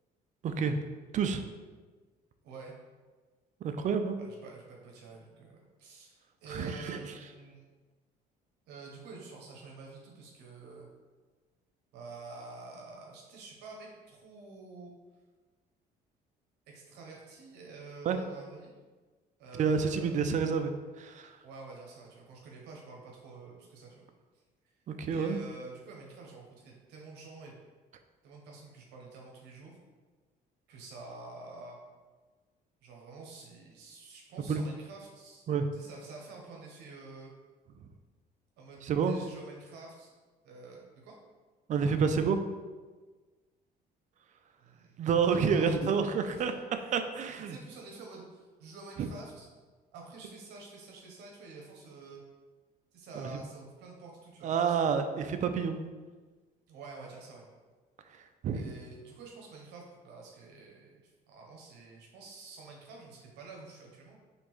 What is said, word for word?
Ok, tous. Ouais, Incroyable, hein. bah, j'ai pas, j'ai pas de potes donc euh, ouais. Et euh, du coup, ouais, genre, ça a changé ma vie et tout parce que bah, j'étais- je suis pas un mec trop extraverti euh, dans Ouais, la vraie vie. t'es assez timide, t'es assez Euh, réservé. ouais, on va dire ça, tu vois. Quand je connais pas, je parle pas trop euh, plus que ça, tu vois. Ok, Et ouais. euh, du coup, à Minecraft, j'ai rencontré tellement de gens et tellement de personnes que je parle littéralement tous les jours que ça. Genre vraiment, c'est. Je Un pense peu sur le... Minecraft, Ouais. tu sais, ça, ça a fait un peu un effet euh, en mode C'est dès que j'ai joué à bon? Minecraft. euh, de quoi? Un effet placebo? Non, ok, Hmm, reste non. Tu sais, plus un effet en mode je joue à Minecraft, après je fais ça, je fais ça, je fais ça, et tu vois, et à force, euh, tu sais, Un ça, effet- ça ouvre plein de portes et tout, tu vois, genre c'est. Ah, effet papillon. Ouais, on va dire ça, ouais. Et du coup, je pense Minecraft, là, serait. Vraiment, c'est. Je pense sans Minecraft, je ne serais pas là où je suis actuellement.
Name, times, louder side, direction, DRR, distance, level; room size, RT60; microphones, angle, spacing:
voice 1, 0.4-0.8 1.1-1.4 3.6-4.2 6.5-7.0 18.0-18.2 19.5-20.7 21.0-21.4 24.9-25.4 34.5-34.6 35.5-35.7 38.8-39.2 41.7-42.4 45.0-47.6 49.0-49.1 53.2-53.4 54.4-55.8 58.1-58.7, right 6 dB, 45° right, 8 dB, 0.4 m, -29 dB
voice 2, 2.4-2.7 4.2-7.6 8.7-10.9 11.9-14.9 16.7-18.7 19.4-20.2 21.4-24.1 24.6-24.7 25.0-27.5 28.2-29.8 30.7-31.8 32.8-35.4 35.7-37.3 38.6-40.1 40.4-41.2 44.6-45.0 45.5-45.8 46.3-47.0 47.5-49.5 49.9-52.2 52.9-54.9 56.7-57.5 58.5-64.2, right 3 dB, 85° right, -1 dB, 0.8 m, -48 dB
4.3 x 3.3 x 3.1 m, 1.4 s
cardioid pair, 110°, 17 cm